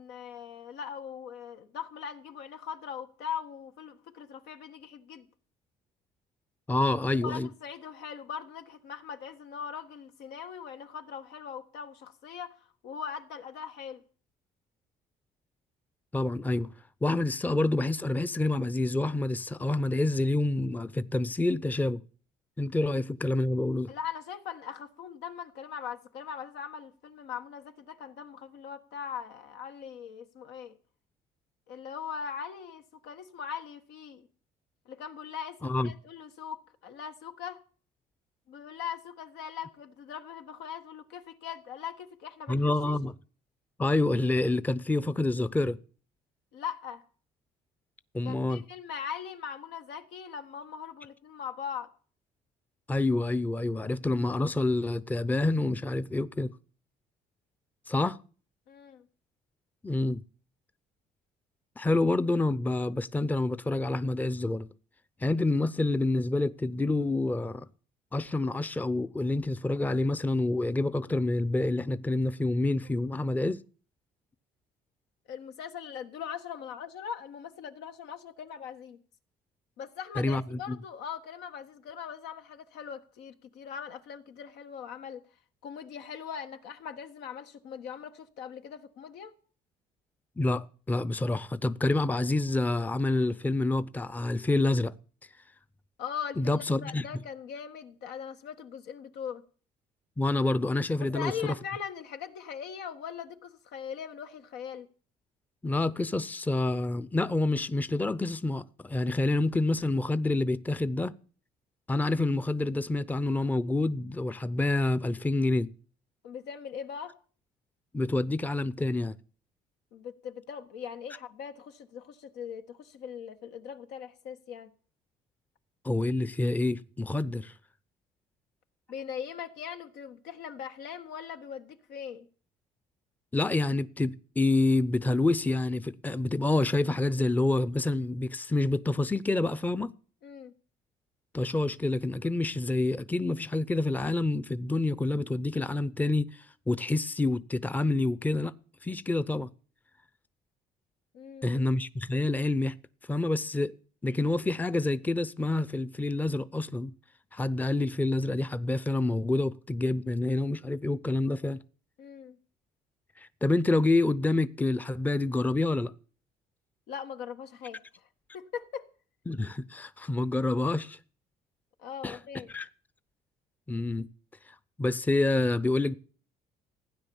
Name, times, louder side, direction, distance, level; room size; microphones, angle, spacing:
voice 1, 0.0-5.3 7.1-14.0 23.9-30.8 31.7-34.3 34.8-37.6 38.5-42.9 46.5-47.0 48.2-51.9 58.7-59.1 75.3-79.0 79.8-85.2 85.6-89.3 96.0-99.4 101.0-104.9 116.2-117.2 119.9-124.7 128.9-132.3 140.2-140.5 151.1-151.6 162.0-162.4 166.9-168.1 168.3-168.9 171.8-172.5, left 7 dB, 85° left, 1.5 m, -40 dB
voice 2, 6.7-7.5 16.1-16.7 17.0-22.0 22.6-23.9 35.6-35.9 42.5-43.1 43.8-45.8 48.1-48.6 52.9-56.5 57.9-58.2 59.8-60.2 61.8-64.7 65.2-67.7 68.1-73.6 80.2-80.8 90.4-94.9 96.4-97.2 100.2-101.5 105.6-111.2 111.9-115.7 117.9-119.1 125.8-127.5 133.3-139.9 141.3-148.5 148.8-149.5 151.4-152.8 153.1-153.7 154.0-156.9 157.3-161.6 163.2-165.9 169.3-171.0 172.0-172.2 172.5-172.7 173.7-174.1 174.8-175.9, left 2 dB, 10° left, 0.6 m, -28 dB
16.0 x 9.9 x 7.1 m
cardioid pair, 110°, 17 cm